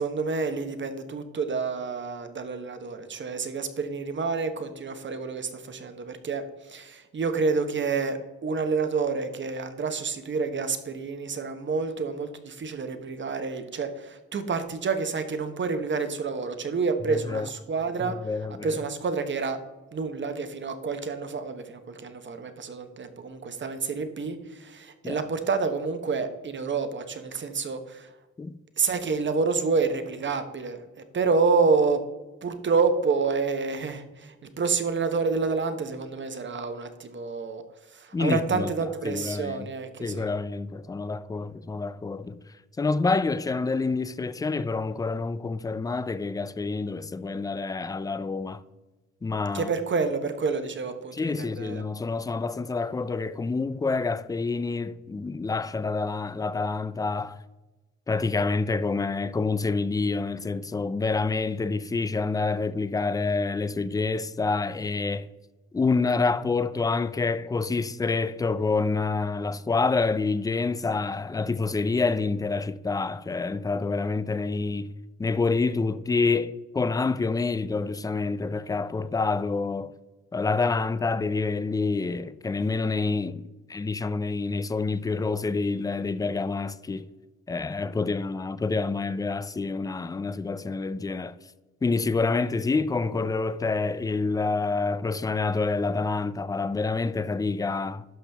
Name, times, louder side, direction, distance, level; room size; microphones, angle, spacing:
voice 1, 0.0-6.4 6.7-18.2 18.6-19.6 19.9-28.1 28.8-30.8 31.1-32.0 32.4-37.6 37.9-40.3 49.5-51.8, right 4 dB, 40° right, 1.0 m, -28 dB
voice 2, 17.1-17.5 18.0-18.8 25.0-25.2 28.4-28.6 38.1-38.7 39.0-39.7 40.0-42.4 42.8-48.6 49.2-49.7 51.1-57.4 58.1-65.3 65.7-74.9 75.2-79.9 80.3-87.1 87.5-91.4 91.8-98.0, left 4 dB, 10° left, 0.3 m, -27 dB
11.5 x 5.9 x 3.4 m
cardioid pair, 90°, 30 cm